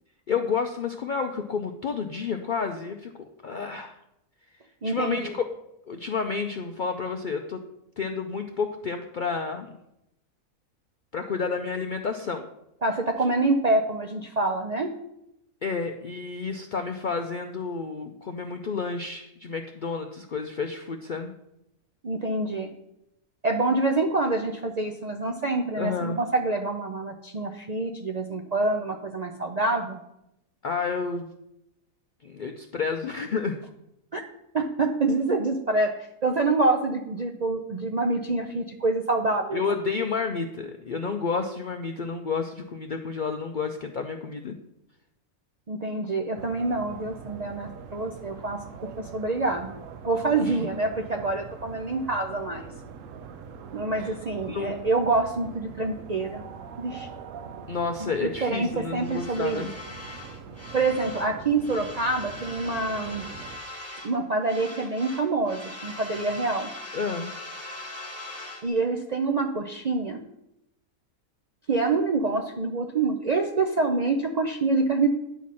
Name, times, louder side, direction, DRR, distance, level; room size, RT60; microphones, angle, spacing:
voice 1, 0.3-3.1 3.4-4.0 4.8-5.5 5.9-7.6 8.0-9.7 11.1-12.5 15.6-21.3 25.8-26.2 30.6-31.3 32.2-33.6 39.5-44.6 50.4-50.7 54.0-54.1 54.5-54.7 57.7-59.7 66.9-67.3, left 5 dB, 60° left, 5 dB, 0.5 m, -30 dB
voice 2, 4.8-5.3 12.8-14.9 22.0-22.7 23.4-30.0 34.1-34.2 34.5-35.9 36.2-39.6 45.7-48.6 49.1-49.8 50.0-52.6 53.7-56.4 56.8-57.1 58.0-59.6 60.7-63.3 64.0-66.7 68.6-70.2 71.7-75.1, right 3 dB, 50° right, 3 dB, 0.5 m, -26 dB
sound 1, 46.4-63.6, right 6 dB, 70° right, 1.0 m, -43 dB
sound 2, 59.0-61.3 61.6-64.2 64.4-68.7, left 1 dB, 10° left, 1.2 m, -41 dB
10.0 x 4.2 x 6.1 m, 0.84 s
omnidirectional pair, 1.5 m